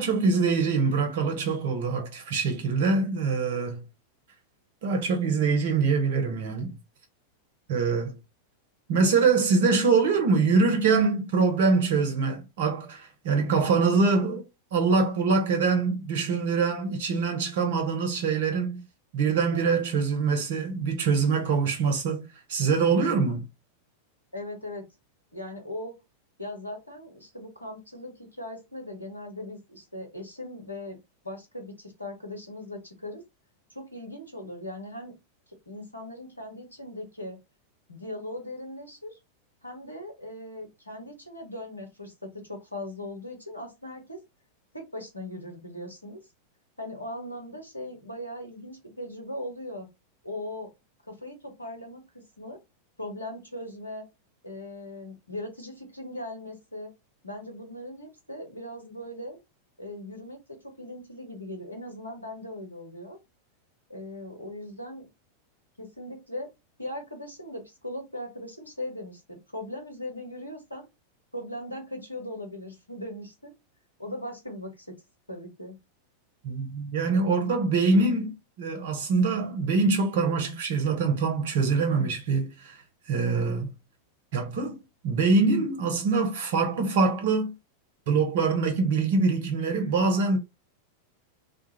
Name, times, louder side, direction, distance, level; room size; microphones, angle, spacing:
voice 1, 0.0-3.8 4.8-6.8 7.7-8.2 8.9-14.4 14.7-18.8 19.1-23.4 76.4-82.8 83.1-83.7 84.3-84.8 85.0-87.5 88.1-90.4, right 4 dB, 55° right, 0.9 m, -24 dB
voice 2, 24.3-24.9 25.3-25.9 26.4-31.0 31.2-33.2 33.7-35.1 35.7-37.4 37.9-39.2 39.6-44.2 44.7-46.2 46.8-49.9 50.2-50.7 51.1-52.0 52.4-52.6 53.0-54.0 54.4-56.9 57.2-59.4 59.8-63.2 63.9-65.1 65.8-66.5 66.8-70.8 71.3-73.5 74.0-75.0 75.3-75.8, left 1 dB, 85° left, 1.0 m, -39 dB
2.4 x 2.4 x 2.9 m
figure-of-eight pair, 90°, 0 cm